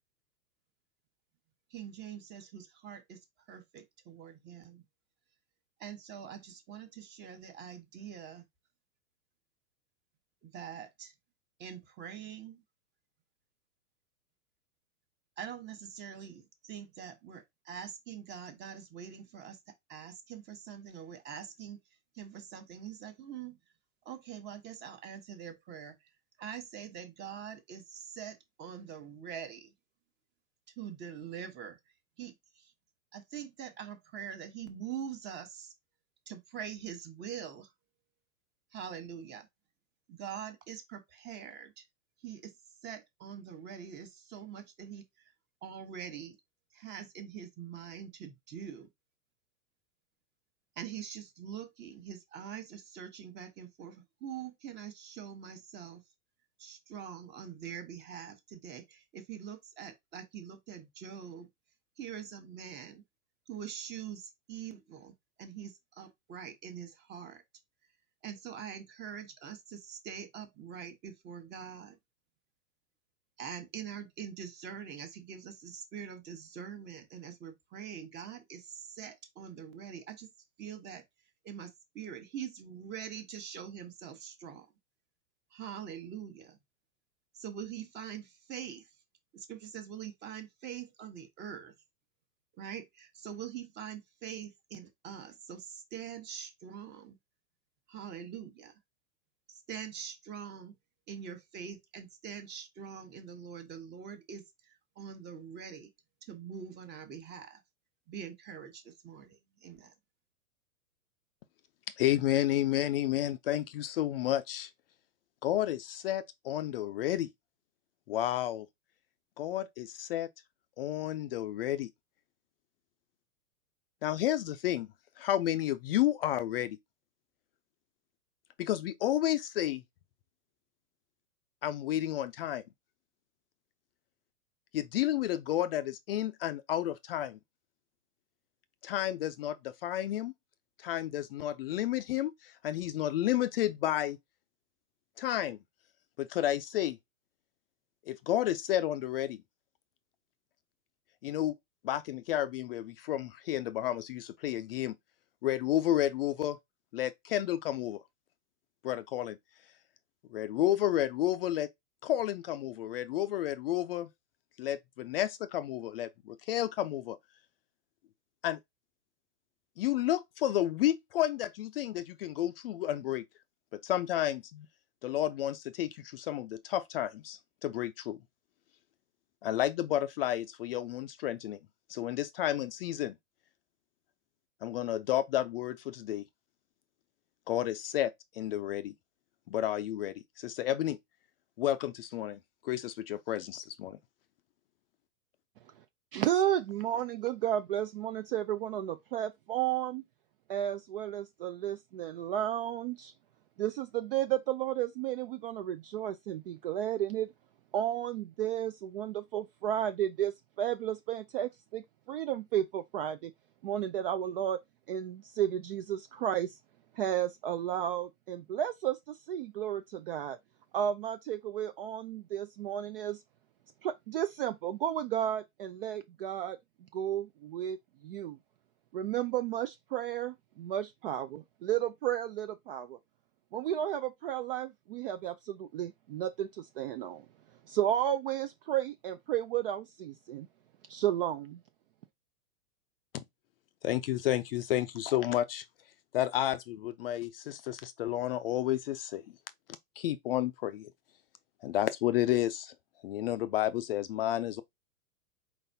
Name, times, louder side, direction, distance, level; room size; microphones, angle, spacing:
voice 1, 1.7-3.2 3.5-4.8 5.8-8.4 10.4-11.1 11.6-12.6 15.4-19.6 19.9-21.8 22.1-23.6 24.0-26.0 26.4-29.7 30.8-31.8 32.2-32.7 33.1-35.7 36.3-37.7 38.7-39.5 40.1-41.8 42.2-42.6 42.8-45.0 45.6-46.4 46.7-48.9 50.8-56.0 56.6-61.5 62.0-63.0 63.5-65.1 65.4-67.4 68.2-72.0 73.4-80.3 80.6-81.0 81.4-84.7 85.5-86.6 87.3-88.9 89.3-91.7 92.6-97.2 97.9-98.8 99.5-100.8 101.1-105.9 106.2-107.6 108.1-109.9, right 8 dB, 25° right, 1.1 m, -44 dB
voice 2, 112.0-114.7 115.4-117.3 118.1-118.7 119.4-120.3 120.8-121.9 124.0-124.9 125.2-126.8 128.6-129.8 131.6-132.6 134.7-137.4 138.8-140.3 140.8-144.2 145.2-145.6 146.2-147.0 148.1-149.4 151.2-151.5 151.8-154.9 155.4-156.6 156.9-158.0 158.8-159.4 160.3-161.7 162.0-164.1 164.6-167.2 168.4-168.6 169.8-173.2 173.7-174.7 175.0-178.2 179.4-181.6 181.9-183.1 184.6-186.2 187.5-188.9 189.5-191.0 191.6-194.0 243.1-243.2 243.8-245.6 246.1-249.2 250.0-250.9 251.6-252.7 253.0-254.6, left 13 dB, 45° left, 0.4 m, -31 dB
voice 3, 196.1-200.0 200.5-203.1 203.6-207.3 207.7-213.3 213.6-214.6 214.9-216.6 217.0-220.4 220.7-223.2 223.8-226.6 226.9-227.8 228.0-228.4 228.9-233.0 233.5-237.2 237.7-240.5 240.9-241.6, right 11 dB, 45° right, 0.4 m, -32 dB
4.5 x 4.0 x 2.7 m
hypercardioid pair, 130°, 43 cm